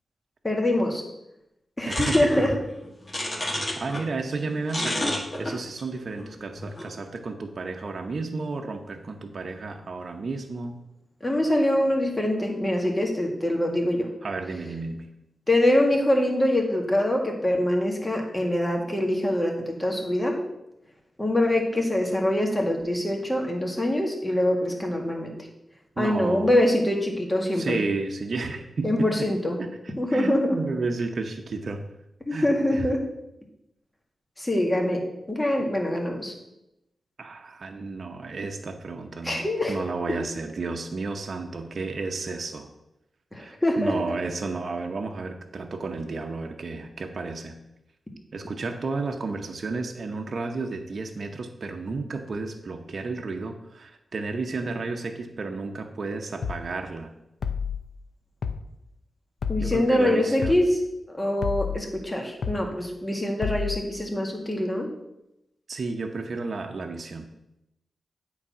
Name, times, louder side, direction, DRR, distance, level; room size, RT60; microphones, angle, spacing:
voice 1, 0.4-1.0 1.8-2.5 11.2-14.1 15.5-20.4 21.2-25.3 26.0-27.8 28.8-29.6 30.0-30.6 32.3-33.0 34.4-35.0 35.3-36.3 39.2-39.8 43.3-43.9 59.5-60.8 61.2-64.9, left 1 dB, 20° left, 1 dB, 2.0 m, -24 dB
voice 2, 1.8-2.5 3.4-10.8 14.2-15.1 26.0-26.5 27.5-29.3 29.6-31.8 32.3-32.9 35.6-35.7 37.2-42.7 43.4-47.6 48.3-57.1 59.6-60.6 65.7-67.3, right 3 dB, 65° right, 4 dB, 0.8 m, -32 dB
sound 1, 1.9-4.0 4.3-6.9, left 1 dB, 40° left, 2.0 m, -31 dB
sound 2, 56.4-56.6 57.4-57.8 58.4-58.6 59.4-59.8 60.4-60.6 61.4-61.8 62.4-62.6 63.4-63.8, left 6 dB, 80° left, 0.6 m, -29 dB
8.6 x 4.0 x 6.0 m, 0.87 s
cardioid pair, 50°, 0 cm